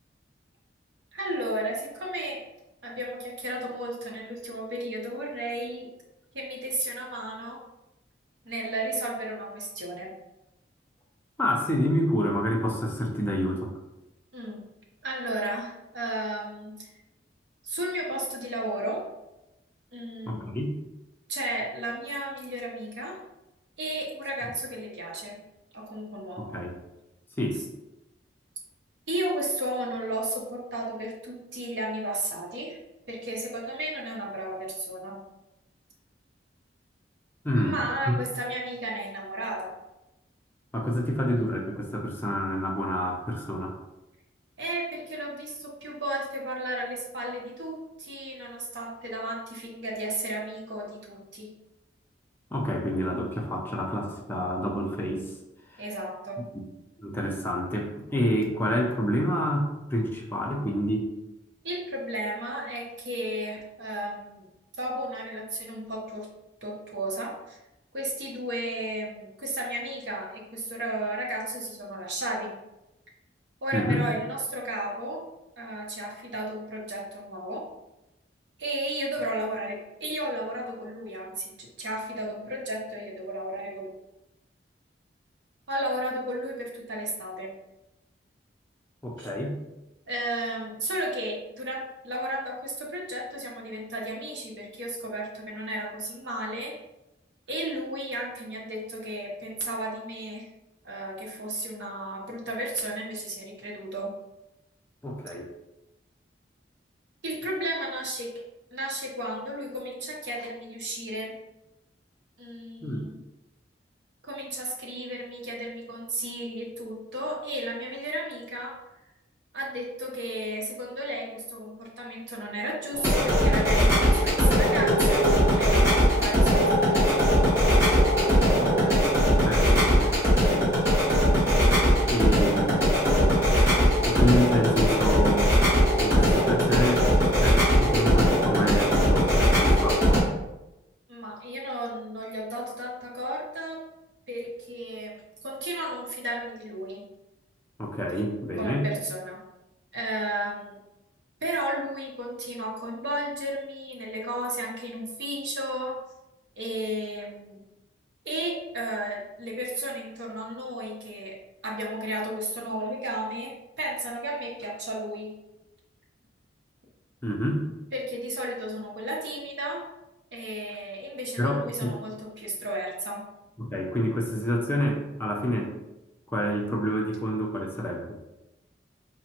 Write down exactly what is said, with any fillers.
Allora, siccome abbiamo chiacchierato molto nell'ultimo periodo, vorrei che mi dessi una mano nel risolvere una questione. Ah, sì, dimmi pure, magari posso esserti d'aiuto. Mm. Allora, ehm, sul mio posto di lavoro, Ok. mm, c'è la mia migliore amica e un ragazzo che le piace, o comunque un uomo. Ok. Sì. Io quest'uomo non l'ho sopportato per tutti gli anni passati, perché secondo me non è una brava persona, Mm. ma questa mia amica ne è innamorata. Ma cosa ti fa dedurre che questa persona non è una buona persona? È perché l'ho visto più volte parlare alle spalle di tutti, nonostante davanti finga di essere amico di tutti. Ok, quindi la doppia faccia, la classica double face. Esatto. Interessante. E qual è il problema principale, quindi? Il problema è che ehm, dopo una relazione un po' tor- tortuosa, questi due, questa mia amica e questo ra- ragazzo si sono lasciati. Ora però il Mhm. nostro capo eh, ci ha affidato un progetto nuovo e io dovrò lavorare, e io ho lavorato con lui, anzi ci ci ha affidato un progetto e io devo lavorare con lui. Ho lavorato con lui per tutta l'estate. Ok. Ehm, solo che dura- lavorando a questo progetto siamo diventati amici perché io ho scoperto che non era così male e lui anche mi ha detto che pensava di me, eh, che fossi una brutta persona, invece si è ricreduto. Ok. Il problema nasce, nasce quando lui comincia a chiedermi di uscire. Mm, Mm. Comincia a scrivermi, chiedermi consigli e tutto, e la mia migliore amica ha detto che secondo lei questo comportamento non era giusto perché aveva conosciuto questo ragazzo e quindi voleva tornare sui miei genitori. Ok. E, e quindi nel senso, in questa situazione, cioè, tu comunque come hai reagito per come hai fatto? Ma io non, non gli ho dato tanta corda perché continuo a non fidarmi di lui Ok, come bene. persona. Ehm, Però lui continua a coinvolgermi nelle cose anche in ufficio e, e, eh, le persone intorno a noi che abbiamo creato questo nuovo legame pensano che a me piaccia lui, Mhm. perché di solito sono quella timida e invece con lui Però, sono molto più estroversa. ok, quindi questa situazione alla fine qual è il problema di fondo? Quale sarebbe?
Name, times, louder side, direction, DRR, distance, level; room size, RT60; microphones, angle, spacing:
voice 1, 1.1-2.4 2.8-5.9 6.3-7.6 8.4-10.1 14.3-14.7 15.0-16.9 17.6-19.0 19.9-20.6 21.3-23.2 23.8-25.4 25.7-26.6 29.1-32.8 33.1-35.2 37.6-39.8 44.6-51.5 55.8-56.5 61.6-64.5 64.8-66.3 66.6-67.6 67.9-72.6 73.6-75.2 75.6-77.7 78.6-83.9 85.7-87.5 89.2-89.3 90.1-96.7 97.5-100.5 100.8-104.1 107.2-108.4 108.7-111.3 112.4-113.2 114.2-118.8 119.5-127.3 141.1-143.8 144.3-147.0 148.6-149.4 149.9-150.8 151.4-156.0 156.6-157.6 158.2-161.3 161.6-165.3 167.9-169.8 170.3-173.2, right 1 dB, 75° right, -1 dB, 0.8 m, -33 dB
voice 2, 11.4-13.7 20.3-20.8 26.4-26.7 27.4-27.6 37.4-37.8 38.1-38.2 40.7-43.8 52.5-55.3 55.7-55.8 57.0-61.1 73.7-74.1 89.0-89.6 105.0-105.5 112.8-113.1 128.5-129.1 129.4-130.2 130.5-130.8 132.1-132.8 134.0-135.5 136.0-137.1 137.4-140.3 147.8-148.9 167.2-167.7 171.4-171.9 173.6-175.7 176.3-178.2, equal, 10° left, -1 dB, 0.5 m, -28 dB
sound 1, 122.9-140.2, equal, 15° right, 1.3 m, -21 dB
4.9 x 2.1 x 2.9 m, 0.96 s
head